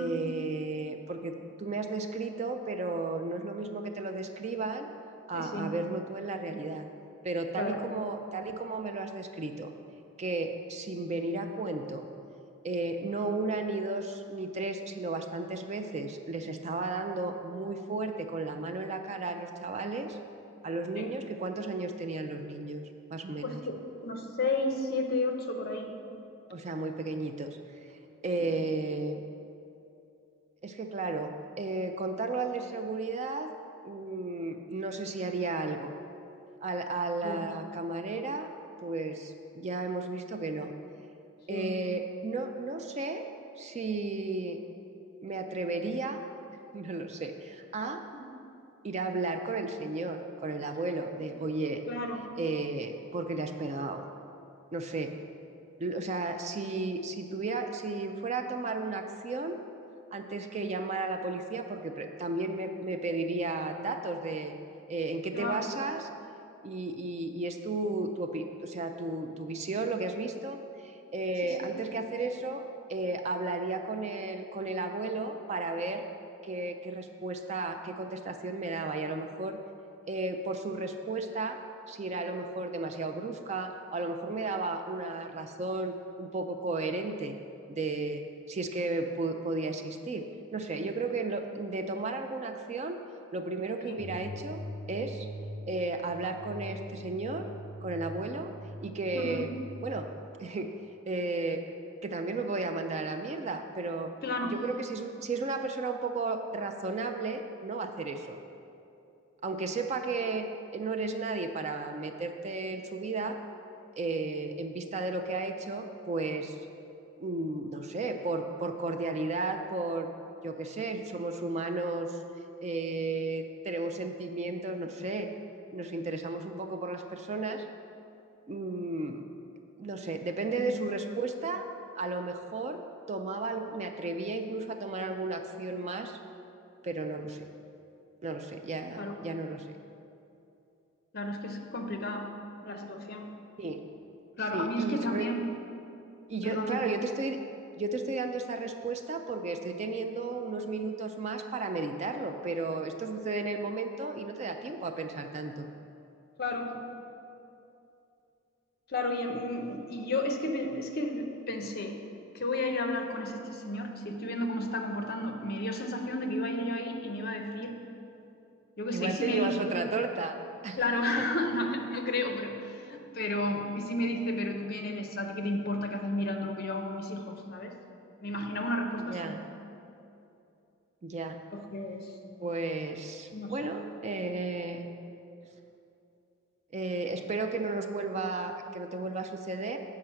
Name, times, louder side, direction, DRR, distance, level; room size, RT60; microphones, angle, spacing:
voice 1, 0.0-4.9 5.3-6.9 7.2-9.7 10.2-12.0 12.6-20.2 20.6-22.8 23.1-23.6 26.5-27.6 27.9-28.0 28.2-29.2 30.6-31.3 31.6-33.5 33.8-35.9 36.6-38.5 38.8-40.7 41.5-43.2 43.6-44.6 45.2-46.2 46.7-48.0 48.8-51.8 52.4-54.0 54.7-55.1 55.8-59.6 60.1-64.5 64.9-66.1 66.6-72.6 72.9-76.0 76.4-79.6 80.1-81.6 81.9-87.4 87.7-88.2 88.5-90.3 90.5-93.0 93.3-94.6 94.9-95.3 95.7-97.5 97.8-98.5 98.8-99.5 99.8-100.1 100.4-100.7 101.1-101.6 102.0-104.1 104.4-108.4 109.4-110.5 110.7-113.4 114.0-116.6 117.2-120.1 120.4-122.2 122.6-125.3 125.7-127.7 128.5-129.2 129.8-131.7 131.9-136.2 136.8-137.5 138.2-139.7 143.6-143.9 144.4-145.3 146.3-147.4 147.8-155.7 168.9-170.4 170.6-170.8 171.2-171.3 179.1-179.4 181.0-181.4 182.4-184.9 186.7-189.8, right 3 dB, 35° right, 6 dB, 0.3 m, -34 dB
voice 2, 5.3-5.7 7.6-7.8 21.0-21.1 23.4-25.9 28.4-28.5 37.2-37.5 41.5-41.7 48.1-48.2 51.1-51.2 51.9-52.3 65.3-65.7 71.4-72.0 93.8-94.0 99.1-99.5 104.2-104.6 130.5-130.8 139.0-139.2 141.1-142.3 142.6-143.3 144.4-145.4 146.3-146.8 156.4-156.8 158.9-162.0 162.3-167.8 168.8-169.7 170.8-177.7 178.2-179.4 181.5-182.1 183.3-183.7, left 1 dB, 45° left, 4 dB, 0.6 m, -33 dB
sound 1, 94.0-99.9, equal, 10° right, 0.8 m, -43 dB
7.6 x 4.8 x 5.6 m, 2.7 s
head